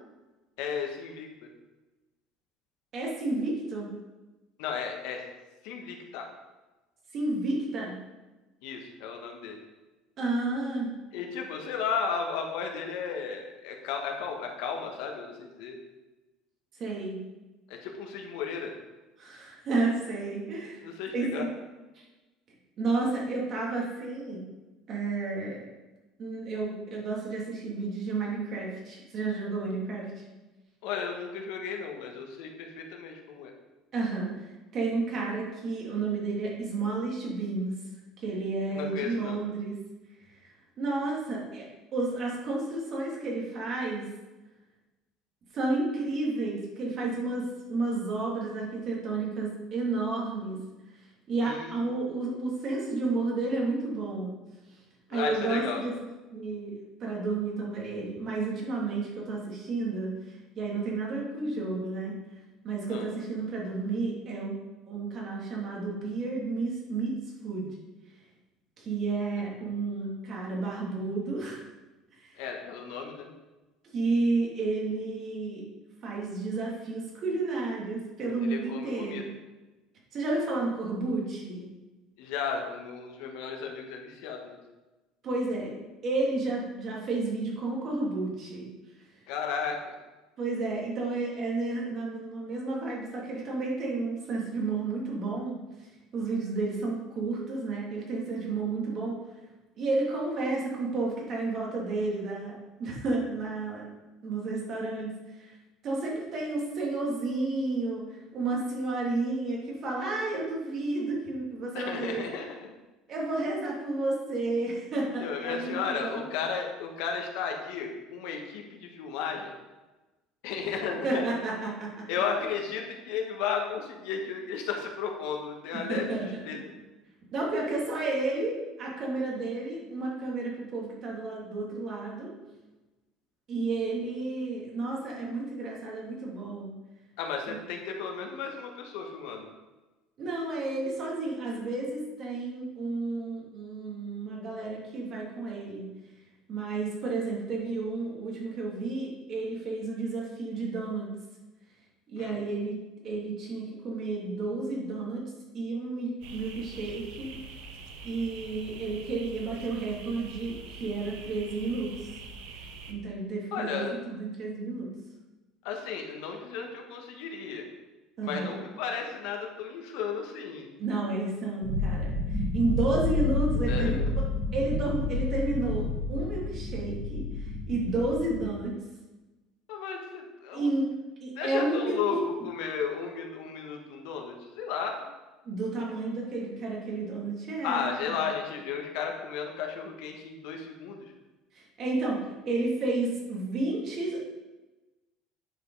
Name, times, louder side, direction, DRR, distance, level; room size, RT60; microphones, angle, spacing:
voice 1, 0.6-1.5 4.6-5.2 5.6-6.3 8.6-9.6 11.1-15.8 17.7-18.7 20.8-21.5 30.8-33.5 38.7-39.4 51.4-51.8 55.1-55.8 62.9-63.1 72.3-73.3 78.4-79.2 82.2-84.6 89.3-89.9 111.7-112.7 115.2-119.5 120.4-121.3 122.1-126.6 137.2-139.5 152.2-152.4 163.5-163.9 165.6-167.7 168.2-170.7 173.7-174.1 179.7-180.7 181.4-185.0 187.6-191.1, left 6 dB, 80° left, 2 dB, 1.4 m, -34 dB
voice 2, 2.9-3.9 7.1-8.0 10.2-10.9 16.8-17.2 19.2-20.8 21.1-21.5 22.8-24.4 24.9-25.6 26.2-30.1 33.9-37.8 38.2-39.7 40.8-41.7 41.9-44.1 45.5-50.6 51.3-54.3 55.1-55.9 56.3-62.2 62.6-64.6 64.9-67.1 67.4-67.7 68.8-71.6 72.2-72.3 73.9-75.6 76.0-79.3 80.1-81.6 85.2-85.7 86.0-88.7 90.4-95.6 96.1-99.2 99.8-102.5 102.8-103.8 104.2-105.1 105.4-105.6 105.8-108.1 108.3-112.2 113.1-116.2 121.0-122.1 125.7-126.6 127.3-132.3 133.5-136.7 137.5-137.6 140.2-145.9 146.5-151.1 152.1-152.8 153.0-155.2 155.5-157.3 158.0-161.9 162.9-164.9 168.2-168.5 170.8-174.0 174.5-178.7 180.5-180.9 181.2-182.2 185.4-187.9 191.5-194.2, right 3 dB, 45° right, -2 dB, 2.7 m, -31 dB
sound 1, 156.2-162.9, right 4 dB, 85° right, 1.0 m, -44 dB
sound 2, 171.6-178.4, left 2 dB, 25° right, 2.9 m, -30 dB
9.7 x 5.3 x 4.8 m, 1.1 s
cardioid pair, 130°, 0 cm